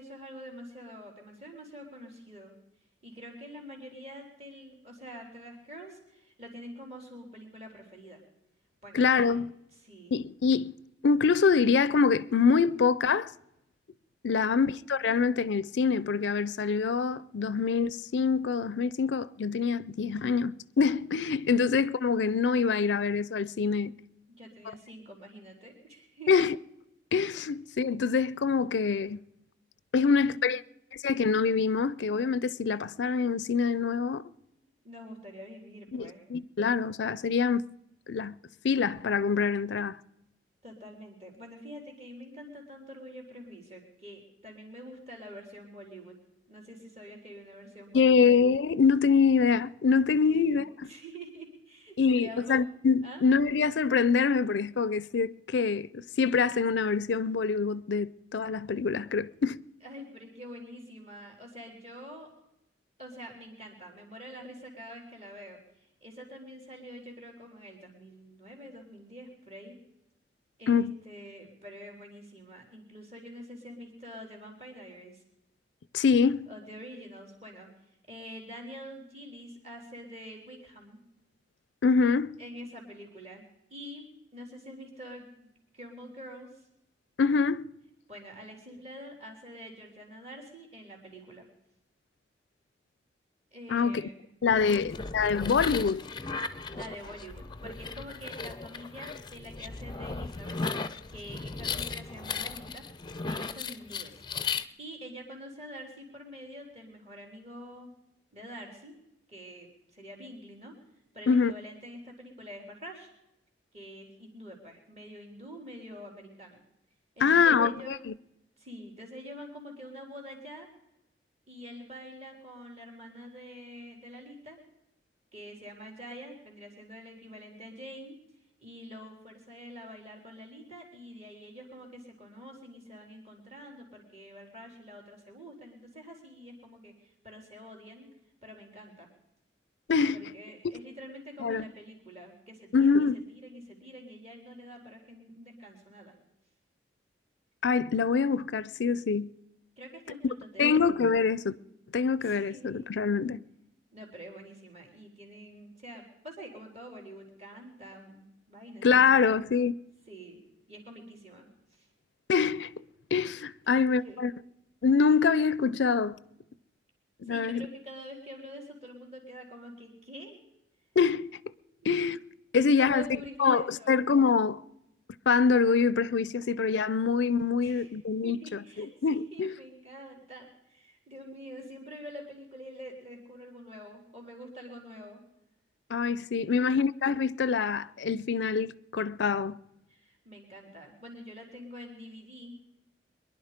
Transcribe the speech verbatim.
Eso es algo demasiado, demasiado, demasiado conocido. Y creo que la mayoría del, o sea, de las girls lo tienen como su película preferida. Bueno, Claro. sí. Y, y incluso diría como que muy pocas la han visto realmente en el cine, porque a ver, salió dos mil cinco, dos mil cinco, yo tenía diez años. Entonces como que no iba a ir a ver eso al cine. Yo tenía cinco, imagínate. Sí, entonces es como que es una experiencia que no vivimos, que obviamente si la pasaran en el cine de nuevo, Nos gustaría vivir, sí, pues. sí, claro, o sea, serían las filas para comprar entradas. Totalmente. Bueno, fíjate que a mí me encanta tanto Orgullo y Prejuicio que también me gusta la versión Bollywood. No sé si sabías que hay una versión Bollywood. Que no tenía idea, no tenía idea. Sí, se Y, o llama... sea, n- ¿Ah? no debería sorprenderme porque es como que, sí- que siempre hacen una versión Bollywood de todas las películas, creo. Ay, pero es que buenísima. O sea, yo, o sea, me encanta. Me muero de la risa cada vez que la veo. Esa también salió, yo creo, como en el dos mil nueve, dos mil diez, por ahí. Mm. Este, pero es buenísima. Incluso yo no sé si has visto The Vampire Diaries Sí, o The Originals. Bueno, eh, Daniel Gillis hace de Wickham ujú, en esa película. Y no sé si has visto Gilmore Girls. ujú. Bueno, Alexis Bledel hace de Georgiana Darcy en la película. Ah, ok. Eh, La de, la de Bollywood. la de Bollywood. Porque es como que la familia de la que hace de Elizabeth, que en esta película se llama Anita, ellos son hindúes. Y ella conoce a Darcy por medio del mejor amigo de Darcy, que sería Bingley, ¿no? Pero el Ujú. equivalente en esta película es Balraj, que es hindú, pues, medio hindú, medio americano. Entonces Ah, ellos, ok. sí, entonces ellos van como que a una boda ya y él baila con la hermana de, de Lalita, que se llama Jaya, vendría siendo el equivalente a Jane, y lo fuerza a él a bailar con Lalita y de ahí ellos como que se conocen y se van encontrando porque Balraj y la otra se gustan, entonces así es como que, pero se odian, pero me encanta. Porque es literalmente como en Claro. la película, que se tiran y se Ujú. tiran y se tiran y ella no le da para que un descanso, nada. Ay, la voy a buscar, sí o sí. Creo que está en Pluto T V. Tengo que ver eso, tengo que ver eso, Sí. realmente. No, pero es buenísima. Y tienen, o sea, pasa que como todo Bollywood cantan, vainas, entonces, Claro, sí. sí, y es comiquísima. Ay, me Sí. muero. Nunca había escuchado, Sí, yo ¿sabes? creo que cada vez que hablo de eso todo el mundo queda como que, ¿qué? Ese ya es ¿Cómo así descubriste como eso? ser como fan de Orgullo y Prejuicio, sí, pero ya muy, muy de nicho, así. Sí, me encanta. Dios mío, siempre veo la película y le, le descubro algo nuevo, o me gusta algo nuevo. Ay, sí. Me imagino que has visto la, el final cortado. Me encanta. Bueno, yo la tengo en D V D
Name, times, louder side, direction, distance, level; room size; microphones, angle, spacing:
voice 1, 0.0-2.5 3.0-8.2 8.8-9.3 9.8-10.1 24.4-26.5 30.2-30.4 34.8-36.2 40.6-46.2 46.5-48.3 50.3-52.6 53.0-53.2 59.8-62.3 63.0-65.6 66.0-69.8 70.6-75.2 76.5-77.7 78.1-81.0 82.4-83.4 83.7-85.3 85.7-86.6 88.1-91.5 93.5-94.2 94.5-95.2 96.7-104.2 104.8-107.9 108.3-109.0 109.3-110.8 111.1-113.1 113.7-116.6 117.2-118.0 118.6-120.7 121.5-124.6 125.3-128.2 128.6-138.1 138.4-139.1 140.1-146.2 149.8-150.8 152.2-152.9 153.9-159.3 160.1-160.4 160.7-161.9 163.6-164.3 167.3-170.4 172.5-172.6 172.9-174.0 177.6-177.9 178.2-185.2 186.4-186.8 189.9-192.6, equal, 35° right, 3.9 m, -46 dB
voice 2, 8.9-9.5 10.1-10.7 11.0-13.3 14.2-23.9 26.3-26.6 27.1-29.2 29.9-30.6 31.0-34.2 35.9-37.7 38.1-38.4 38.6-40.0 47.9-50.7 52.0-59.6 70.7-70.9 75.9-76.5 81.8-82.4 87.2-87.7 93.7-94.1 94.4-96.0 111.3-111.5 117.2-118.1 139.9-140.3 141.4-141.7 142.7-143.2 147.6-149.3 150.6-151.6 151.9-153.4 158.8-159.7 162.3-162.7 163.1-164.3 164.8-166.2 167.2-167.6 171.0-171.3 171.9-172.2 172.5-173.1 173.4-174.6 175.3-179.5 185.9-189.6, left 5 dB, 80° left, 0.5 m, -25 dB
sound 1, 94.5-104.6, left 4 dB, 25° left, 0.5 m, -36 dB
24.0 x 11.0 x 5.1 m
head